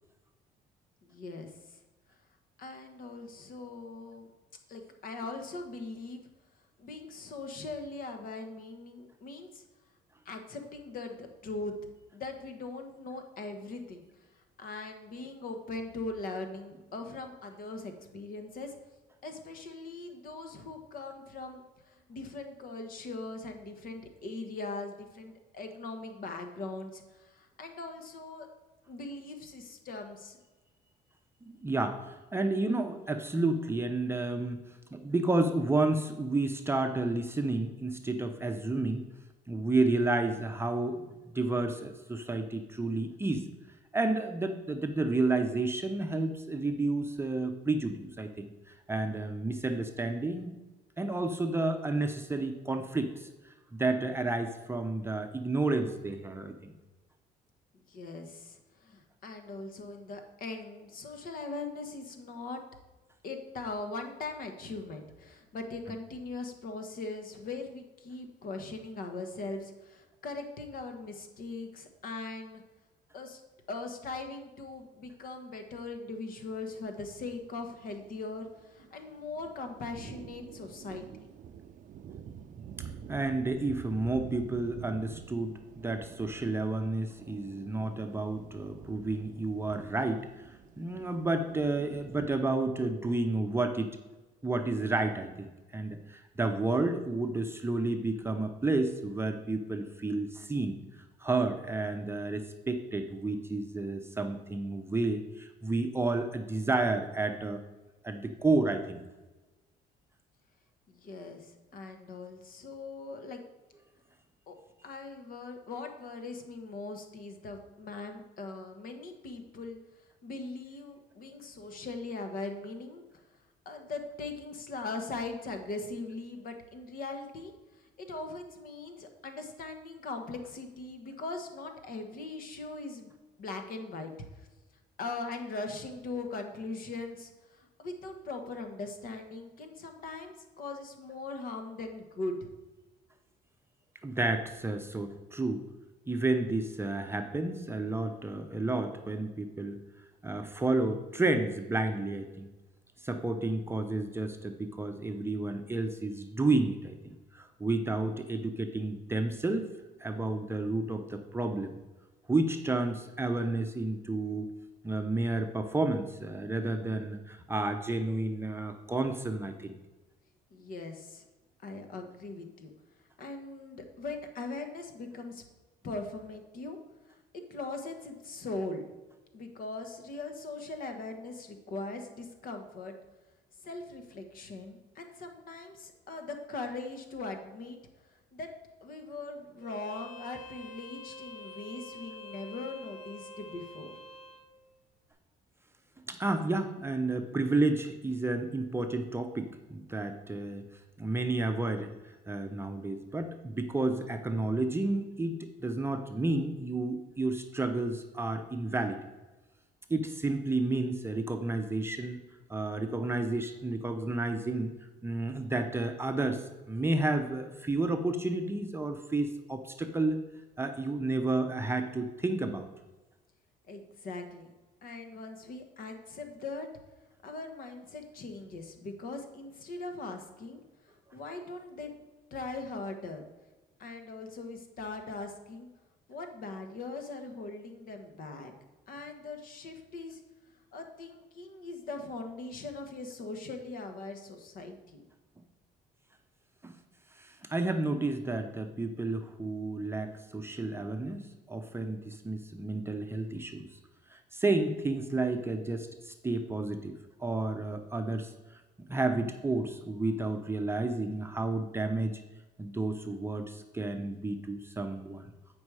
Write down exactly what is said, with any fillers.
Yes. And also, like, I also believe being socially aware meaning means accepting the, the truth that we don't know everything and being open to learning uh, from others' experiences, especially those who come from different cultures and different areas, different economic backgrounds, and also belief systems. Yeah, and you know, absolutely. And um, because once we start uh, listening instead of assuming, we realize how diverse society truly is. And that, that the realization helps reduce uh, prejudice, I think, and uh, misunderstanding, and also the unnecessary conflicts that arise from the ignorance they have, I think. Yes, and also in the end, social awareness is not a ta- one-time achievement, but a continuous process where we keep questioning ourselves, correcting our mistakes, and uh, st- uh, striving to become better individuals for the sake of healthier and more compassionate society. And if more people understood that social awareness is not about uh, proving you are right, mm, but uh, but about uh, doing what it what is right, I think, and the world would slowly become a place where people feel seen, heard, and uh, respected, which is uh, something we we all desire at uh, at the core, I think. Yes, and also like Oh, I wor- what worries me most is the man. Uh, many people believe being socially aware, meaning uh, that taking sl- sides aggressively, but in reality, it often means understanding complexity because not every issue is black and white, uh, and rushing to conclusions without proper understanding can sometimes causes more harm than good. That's uh, so true. Even this uh, happens a lot, uh, a lot when people uh, follow trends blindly. I think supporting causes just because everyone else is doing it. I think without educating themselves about the root of the problem, which turns awareness into uh, mere performance uh, rather than uh, genuine uh, concern, I think. Yes, I agree with you. And when awareness becomes performative, it loses its soul because real social awareness requires discomfort, self reflection, and sometimes uh, the courage to admit that we were wrong or privileged in ways we never noticed before. Ah, yeah, and uh, privilege is an important topic that uh, many avoid uh, nowadays. But because acknowledging it does not mean you your struggles are invalid. It simply means uh, recognition, uh, recognition, recognizing mm, that uh, others may have uh, fewer opportunities or face obstacle uh, you never had to think about. Exactly. And once we accept that, our mindset changes because instead of asking, why don't they try harder? And also, we start asking what barriers are holding them back. And the shift is a thinking is the foundation of a socially aware society. I have noticed that the people who lack social awareness often dismiss mental health issues, saying things like uh, just stay positive or uh, others have it worse without realizing how damaged those words can be to someone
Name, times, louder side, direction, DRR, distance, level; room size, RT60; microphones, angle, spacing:
voice 1, 1.0-1.8 2.6-4.3 4.7-6.3 6.8-9.6 10.2-11.7 12.1-14.0 14.4-18.8 19.2-28.5 28.9-30.4 57.9-62.6 63.2-72.6 73.1-73.4 73.7-81.1 110.9-113.4 114.5-114.6 114.8-119.8 120.2-123.0 123.6-133.1 133.4-134.5 135.0-142.5 170.5-171.2 171.6-172.7 173.2-175.4 175.8-176.8 177.5-178.8 179.3-182.9 183.6-187.8 188.3-188.5 188.8-193.9 223.7-224.5 224.8-226.7 227.2-231.9 232.3-233.2 233.8-235.7 236.1-238.5 238.9-240.2 240.7-245.0, left 3 dB, 55° left, 6 dB, 1.3 m, -40 dB
voice 2, 31.4-34.6 34.9-39.0 39.5-41.1 41.3-43.5 43.9-50.6 51.0-56.7 83.1-94.0 94.4-100.8 101.2-107.6 108.0-109.0 144.0-145.7 146.1-149.8 150.2-152.5 153.0-157.0 157.3-159.7 160.0-161.8 162.3-164.5 164.8-169.7 196.1-200.6 201.0-209.0 209.9-212.2 212.5-214.7 215.0-220.2 220.6-222.7 246.6-246.8 247.2-253.7 254.1-256.9 257.2-258.3 258.8-262.2 262.6-265.3, right 2 dB, 15° right, 5 dB, 0.7 m, -31 dB
sound 1, 76.4-76.8 77.2-92.3, right 8 dB, 50° right, 0.5 m, -48 dB
Bowed string instrument, 189.6-194.4, left 1 dB, 80° left, 2.7 m, -47 dB
8.7 x 5.3 x 4.8 m, 1.2 s
cardioid pair, 110°, 17 cm